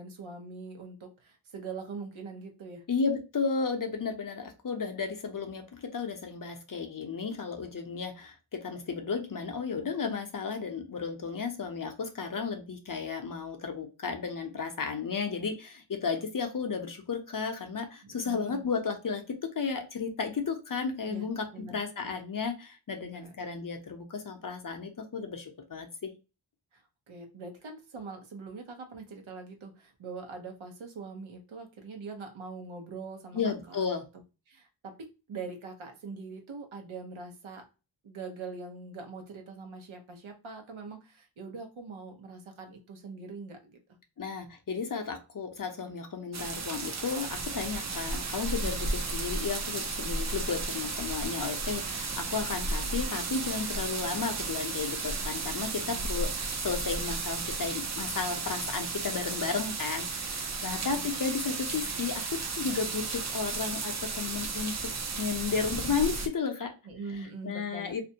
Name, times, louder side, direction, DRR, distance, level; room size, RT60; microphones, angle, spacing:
voice 1, 0.0-2.8 18.0-18.7 21.1-21.3 21.5-22.2 23.0-23.3 26.7-33.8 34.5-37.6 38.0-43.8 48.6-48.8 55.8-56.1 60.7-61.0 66.9-68.0, right 4 dB, 75° right, 4 dB, 0.8 m, -43 dB
voice 2, 2.9-26.1 33.3-34.1 44.2-64.7 65.2-66.7 67.4-68.0, left 5 dB, 45° left, 5 dB, 0.6 m, -33 dB
sound 1, 46.3-66.3, right 3 dB, 35° right, 0.5 m, -34 dB
2.5 x 2.1 x 2.7 m, 0.30 s
cardioid pair, 55°, 48 cm